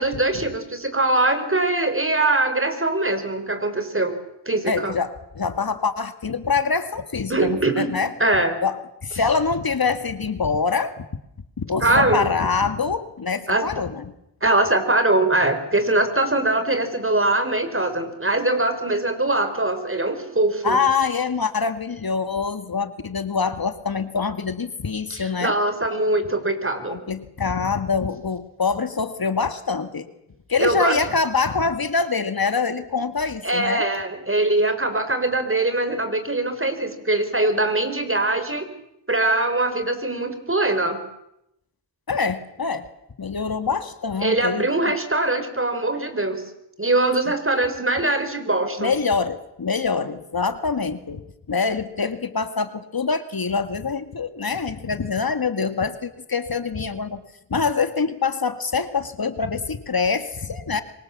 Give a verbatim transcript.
dos dois tipos, psicológica e, e a agressão mesmo que aconteceu, física. É, já, já estava partindo para agressão física, né? É. Se ela não tivesse ido embora, ou ah, separado, né? Separou, né? Ela separou, é, porque se na situação dela teria sido lamentosa. Mas eu gosto mesmo é do Atlas, ele é um fofo. Ai, é maravilhoso. A vida do Atlas também foi uma vida difícil, né? Nossa, muito, coitado. Complicada, o, o pobre sofreu bastante. Porque ele eu já gosto... ia acabar com a vida dele, né? Ele conta isso, é, né? É, ele ia acabar com a vida dele, mas ainda bem que ele não fez isso, porque ele saiu da mendigagem para uma vida assim muito plena. É, é. Melhorou bastante. Ele abriu um restaurante, pelo amor de Deus. E um dos restaurantes melhores de Boston. Melhores, melhores, exatamente. Né? Ele teve que passar por tudo aquilo. Às vezes a gente, né, a gente fica dizendo, ai meu Deus, parece que esqueceu de mim. Alguma coisa. Mas às vezes tem que passar por certas coisas para ver se cresce, né?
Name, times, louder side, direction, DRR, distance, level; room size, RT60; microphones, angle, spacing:
voice 1, 0.0-4.2 4.5-4.9 7.3-7.9 8.2-8.6 11.8-12.3 13.5-13.7 14.4-20.8 25.1-27.0 30.6-31.0 33.4-38.7 39.1-41.0 44.2-46.4 46.8-48.9, right 2 dB, 30° right, 9 dB, 4.7 m, -22 dB
voice 2, 4.7-8.1 8.6-11.1 11.6-14.1 20.6-25.6 26.9-30.1 30.5-33.8 42.1-42.9 43.2-44.7 48.8-51.2 51.5-57.2 57.5-60.8, left 5 dB, 55° left, 10 dB, 1.9 m, -25 dB
26.0 x 23.5 x 7.3 m, 0.84 s
cardioid pair, 50°, 44 cm